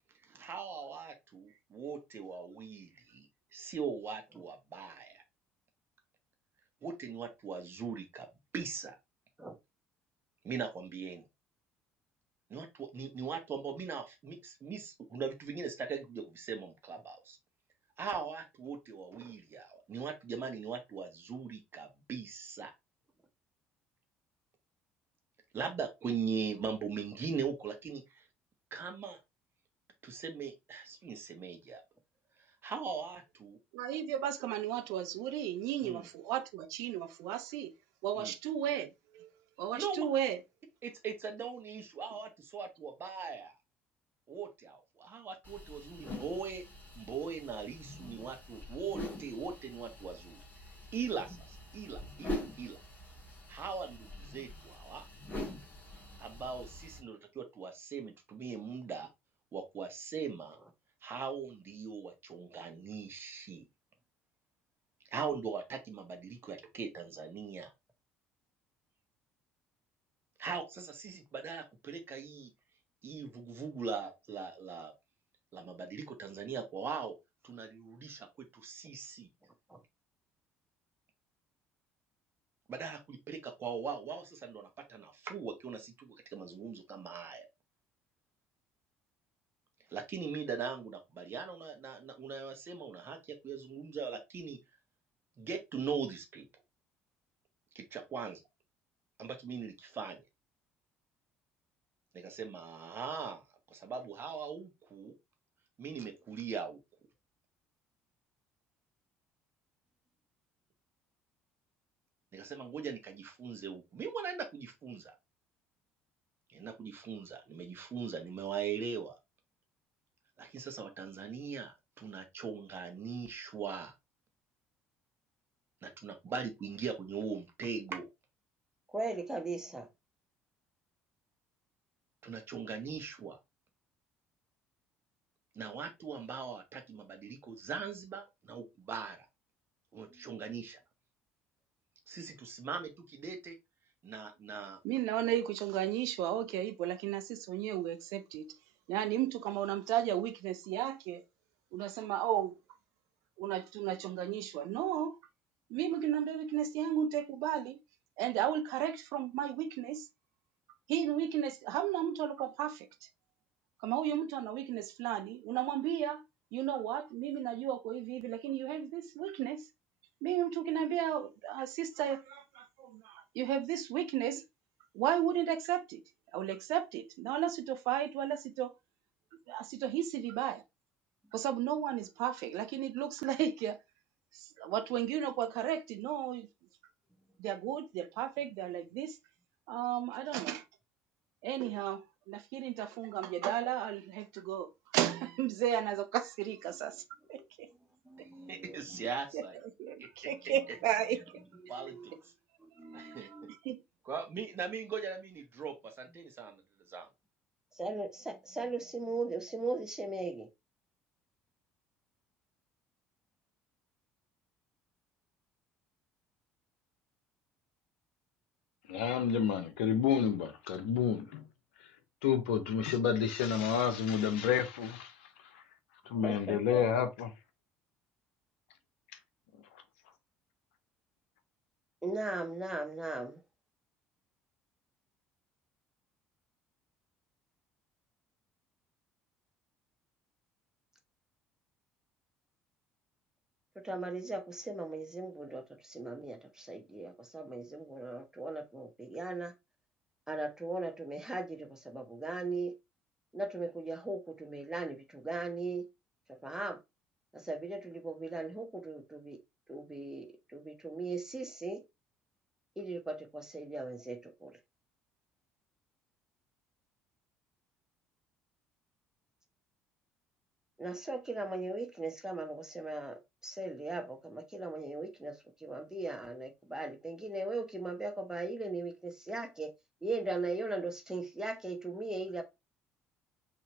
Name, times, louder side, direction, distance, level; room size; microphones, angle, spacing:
voice 1, 0.2-3.3 3.5-5.2 6.8-8.3 8.5-8.9 10.4-11.2 12.5-17.4 18.0-22.7 25.5-28.3 28.7-29.2 30.0-31.8 32.4-33.6 35.8-36.1 38.1-38.3 39.7-40.0 40.8-43.6 44.3-46.6 46.9-50.4 50.9-52.8 53.5-55.0 56.2-59.1 59.5-60.6 61.0-63.7 65.1-67.7 70.4-72.5 73.0-74.9 75.5-77.1 77.4-79.3 82.7-87.5 89.9-94.6 95.4-96.5 97.7-98.4 99.2-100.2 102.1-103.4 103.7-105.1 105.8-106.8 112.3-115.1 116.5-119.2 120.4-123.9 125.8-128.1 132.2-133.4 135.5-139.2 139.9-140.8 142.1-143.6 144.0-144.8 198.2-199.6 200.0-200.1 201.7-202.3 202.9-203.3 204.0-206.6 206.9-207.1, right 6 dB, 40° right, 1.3 m, -40 dB
voice 2, 33.7-37.7 38.0-39.3 39.6-40.4 144.8-148.5 148.9-151.2 151.7-152.5 153.4-155.1 155.7-157.8 158.2-160.1 160.9-162.9 163.8-166.2 166.5-169.7 170.2-174.4 174.9-176.0 176.3-178.7 179.5-180.6 181.3-183.8 184.3-186.5 187.4-189.2 189.7-190.6 191.4-192.0 192.3-197.0 197.3-197.7 199.3-199.4 199.8-201.4 202.9-203.8, right 11 dB, 60° right, 0.5 m, -34 dB
sound 1, 45.4-57.0, left 1 dB, 30° left, 2.8 m, -45 dB
voice 3, 128.9-129.9 140.1-140.2 198.1-198.8 201.6-202.1 202.6-203.5 207.7-210.5 226.2-227.0 232.0-233.4 243.8-249.5 250.3-252.7 253.3-255.9 256.3-256.8 257.3-259.4 259.7-261.8 262.8-264.5 270.8-279.7 280.0-282.4, right 2 dB, 10° right, 1.2 m, -39 dB
voice 4, 218.9-221.5 222.2-225.1 226.1-227.3, left 8 dB, 70° left, 0.7 m, -30 dB
5.6 x 3.0 x 2.9 m
figure-of-eight pair, 55°, 6 cm